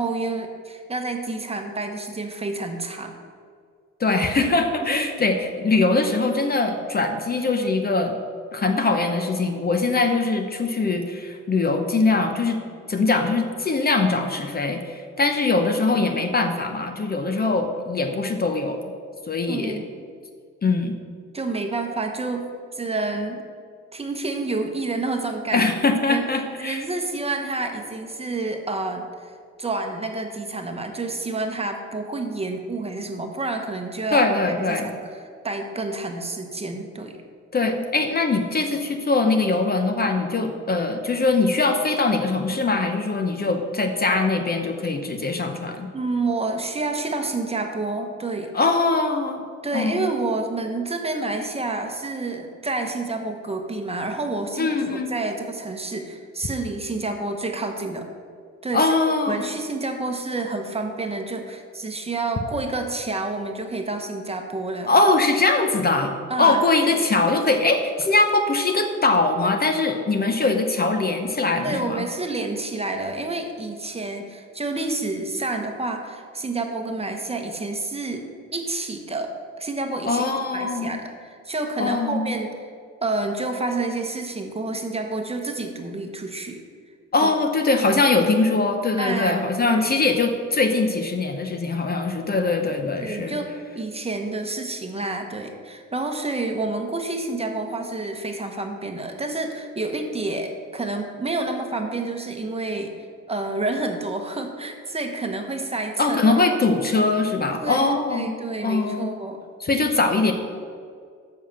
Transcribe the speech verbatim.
后又要在机场待的时间非常长。对对，旅游的时候真的转机就是一个很讨厌的事情。我现在就是出去旅游，尽量就是怎么讲，就是尽量找直飞，但是有的时候也没办法嘛，就有的时候也不是都有，所以嗯，就没办法，就只能听天由命的那种感觉。只能是希望他已经是呃。转那个机场的嘛，就希望它不会延误还是什么，不然可能就要在机场待更长的时间。对对，哎，那你这次去坐那个游轮的话，你就呃，就是说你需要飞到哪个城市吗？还是说你就在家那边就可以直接上船？嗯，我需要去到新加坡。对哦，对，因为我们这边马来西亚是在新加坡隔壁嘛，然后我现在所在这个城市是离新加坡最靠近的。对，我们去新加坡是很方便的，就只需要过一个桥，我们就可以到新加坡了。哦，是这样子的。嗯、哦，过一个桥就可以。哎，新加坡不是一个岛吗？但是你们是有一个桥连起来的。对，我们是连起来的，因为以前就历史上的话，新加坡跟马来西亚以前是一起的，新加坡以前是马来西亚的，哦、就可能后面、哦、呃就发生一些事情过后，新加坡就自己独立出去。哦，对对，好像有听说，对对对，好像其实也就最近几十年的事情，好像是，对对对对是。就以前的事情啦，对。然后，所以我们过去新加坡的话是非常方便的，但是有一点可能没有那么方便，就是因为呃人很多，所以可能会塞车。哦，可能会堵车是吧？哦，对对，没错。所以就早一点。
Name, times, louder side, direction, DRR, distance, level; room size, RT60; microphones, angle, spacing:
voice 1, 0.0-3.2 4.9-5.0 19.5-20.0 21.3-23.4 23.9-25.6 26.1-26.3 26.6-29.3 29.6-35.0 35.4-37.2 45.9-48.5 49.6-58.1 58.6-59.0 59.3-64.9 66.3-66.9 71.6-78.2 78.5-80.2 80.5-82.5 83.0-86.6 87.2-87.3 89.0-89.4 89.7-90.0 93.0-102.9 103.3-106.8 107.6-107.9 108.1-109.4, right 2 dB, 20° right, 4 dB, 1.0 m, -29 dB
voice 2, 4.0-8.2 8.5-12.6 12.9-18.8 19.2-19.8 20.6-21.0 25.5-26.8 34.1-34.9 37.5-45.9 48.5-49.5 49.7-50.1 54.6-55.2 58.7-59.5 64.9-72.0 80.0-81.0 81.8-82.3 87.1-93.4 106.0-108.3 108.6-109.1 109.6-110.3, left 3 dB, 30° left, 5 dB, 0.9 m, -22 dB
7.2 x 5.7 x 7.3 m, 2.1 s
cardioid pair, 90°, 30 cm